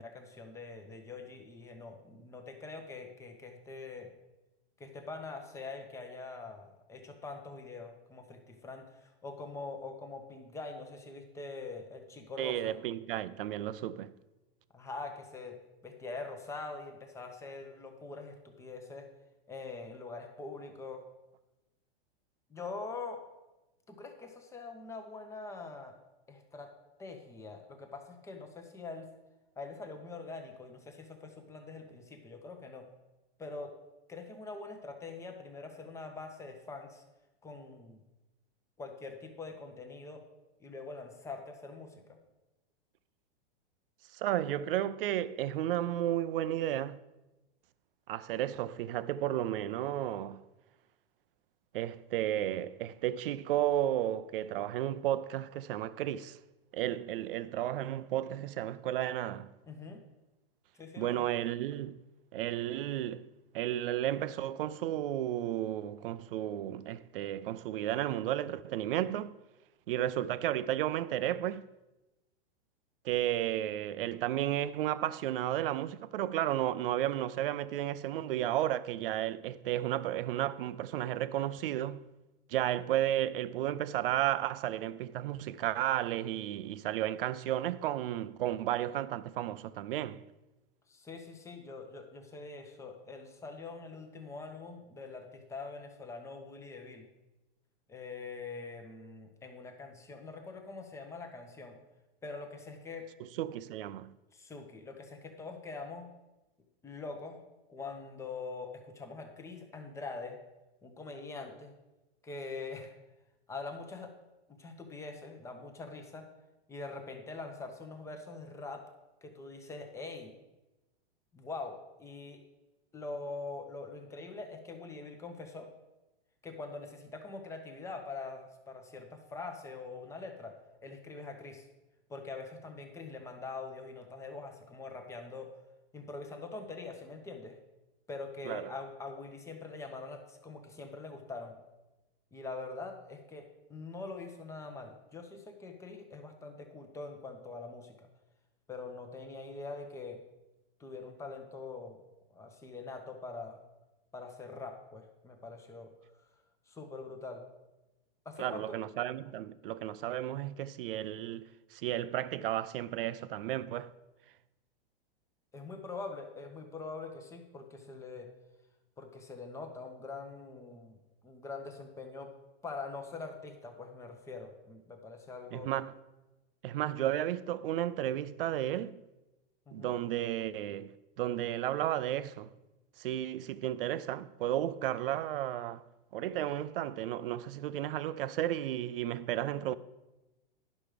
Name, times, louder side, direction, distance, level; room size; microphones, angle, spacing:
voice 1, 0.0-4.1 4.8-12.8 14.7-19.1 19.5-21.0 22.5-23.2 23.9-25.9 26.3-26.7 27.0-29.1 29.6-32.9 33.4-33.7 34.1-37.0 37.4-38.0 38.8-40.2 40.6-42.0 59.7-60.0 60.8-61.2 90.9-97.1 97.9-101.8 102.2-103.1 104.3-106.1 106.8-107.4 107.7-110.4 110.8-111.7 112.2-112.9 113.5-114.1 114.5-116.3 116.7-118.8 119.2-120.3 121.3-122.4 122.9-125.7 126.4-131.6 132.1-135.5 135.9-137.6 138.1-141.6 142.3-148.1 148.7-150.2 150.8-152.0 152.3-153.6 154.1-155.9 156.7-157.4 158.2-158.8 165.5-168.3 169.0-171.0 171.2-172.3 172.6-175.7 179.7-179.9, left 3 dB, 10° left, 0.8 m, -44 dB
voice 2, 12.4-14.1 44.1-47.0 48.1-50.4 51.7-56.4 56.7-59.5 61.0-62.0 62.3-63.2 63.5-69.3 69.9-71.6 73.0-82.0 82.5-90.2 103.2-104.1 138.4-138.7 158.4-163.9 175.5-175.9 176.6-179.0 179.7-182.5 183.0-185.8 186.1-189.7, right 12 dB, 60° right, 0.5 m, -33 dB
10.5 x 6.2 x 5.0 m
supercardioid pair, 150°, 32 cm